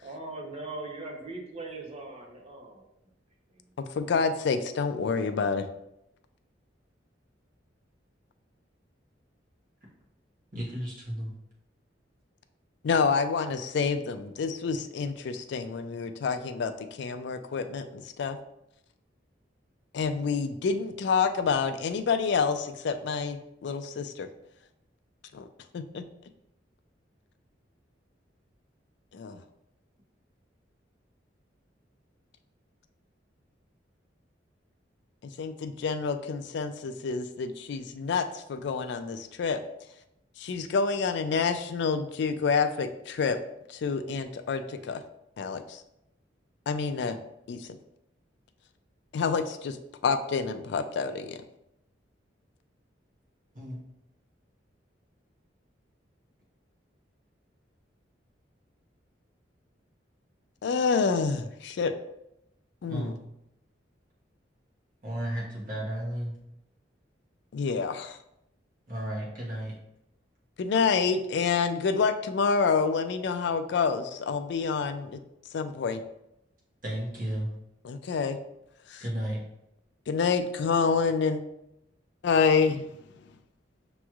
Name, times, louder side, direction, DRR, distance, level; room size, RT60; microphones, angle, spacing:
voice 1, 0.0-2.9, right 2 dB, 35° right, 0 dB, 0.7 m, -40 dB
voice 2, 3.8-5.7 12.8-16.7 17.0-18.4 19.9-24.3 25.3-25.5 25.7-26.0 29.1-29.4 35.2-39.6 40.4-43.4 43.7-45.0 45.4-45.8 46.7-47.2 47.5-47.7 49.1-49.8 50.0-51.4 60.6-61.9 62.8-63.2 67.5-68.2 70.6-75.2 75.5-76.0 77.8-78.4 78.9-79.0 80.1-81.4 82.2-82.9, left 5 dB, 65° left, 9 dB, 0.3 m, -28 dB
voice 3, 10.5-11.3 53.5-53.8 62.9-63.2 65.0-66.4 68.9-69.8 76.8-77.5 79.0-79.4, right 1 dB, 50° right, -5 dB, 1.2 m, -33 dB
6.1 x 3.0 x 2.4 m, 0.83 s
head